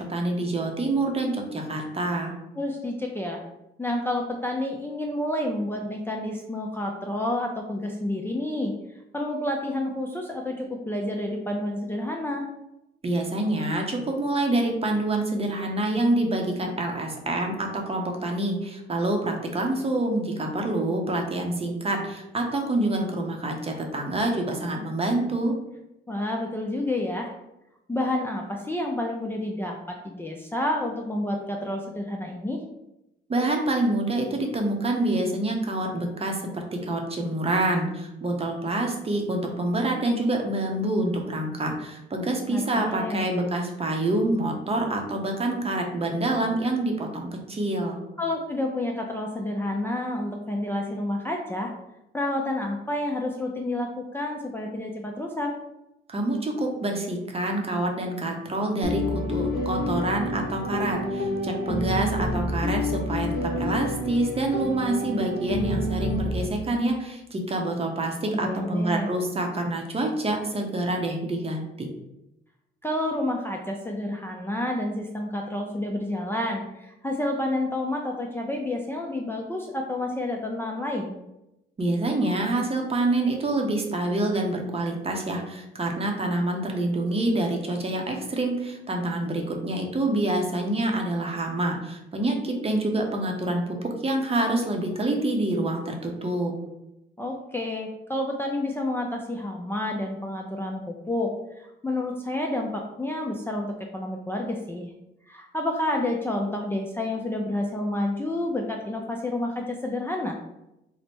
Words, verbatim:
petani di Jawa Timur dan Yogyakarta. Terus dicek ya. Nah, kalau petani ingin mulai membuat mekanisme kontrol atau pegas sendiri nih, perlu pelatihan khusus atau cukup belajar dari panduan sederhana? Biasanya cukup mulai dari panduan sederhana yang dibagikan L S M atau kelompok tani, lalu praktik langsung. Jika perlu, pelatihan singkat atau kunjungan ke rumah kaca tetangga juga sangat membantu. Wah, betul juga ya. Bahan apa sih yang paling mudah didapat di desa untuk membuat katrol sederhana ini? Bahan paling mudah itu ditemukan biasanya kawat bekas seperti kawat jemuran, botol plastik untuk pemberat dan juga bambu untuk rangka. Pegas bisa pakai Oke. bekas payung, motor, atau bahkan karet ban dalam yang dipotong kecil. Kalau sudah punya katrol sederhana untuk ventilasi rumah kaca, perawatan apa yang harus rutin dilakukan supaya tidak cepat rusak? Kamu cukup bersihkan kawat dan katrol dari kutu kotoran atau karat. Cek pegas atau karet supaya tetap elastis dan lumasi bagian yang sering bergesekan ya. Jika botol plastik atau pemberat Oke. rusak karena cuaca, segera deh diganti. Kalau rumah kaca sederhana dan sistem katrol sudah berjalan, hasil panen tomat atau cabai biasanya lebih bagus atau masih ada tantangan lain? Biasanya hasil panen itu lebih stabil dan berkualitas ya, karena tanaman terlindungi dari cuaca yang ekstrim. Tantangan berikutnya itu biasanya adalah hama, penyakit, dan juga pengaturan pupuk yang harus lebih teliti di ruang tertutup. Oke, kalau petani bisa mengatasi hama dan pengaturan pupuk, menurut saya dampaknya besar untuk ekonomi keluarga sih. Apakah ada contoh desa yang sudah berhasil maju berkat inovasi rumah kaca sederhana?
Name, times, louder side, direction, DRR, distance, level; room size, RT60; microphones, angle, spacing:
voice 1, 0.0-2.3 13.0-25.6 33.3-48.0 56.1-59.0 59.3-63.3 63.6-71.9 81.8-96.5, right 2 dB, 30° right, 2 dB, 0.7 m, -27 dB
voice 2, 2.6-3.4 3.8-8.7 9.1-12.5 26.1-27.3 27.9-32.6 42.5-43.2 48.2-51.7 52.1-55.5 68.3-69.1 72.8-81.1 97.2-104.8 105.3-110.4, left 1 dB, 10° left, 1 dB, 0.4 m, -29 dB
sound 1, 58.8-66.5, left 1 dB, 50° left, 1.0 m, -28 dB
3.2 x 2.1 x 4.2 m, 0.89 s
cardioid pair, 90°, 20 cm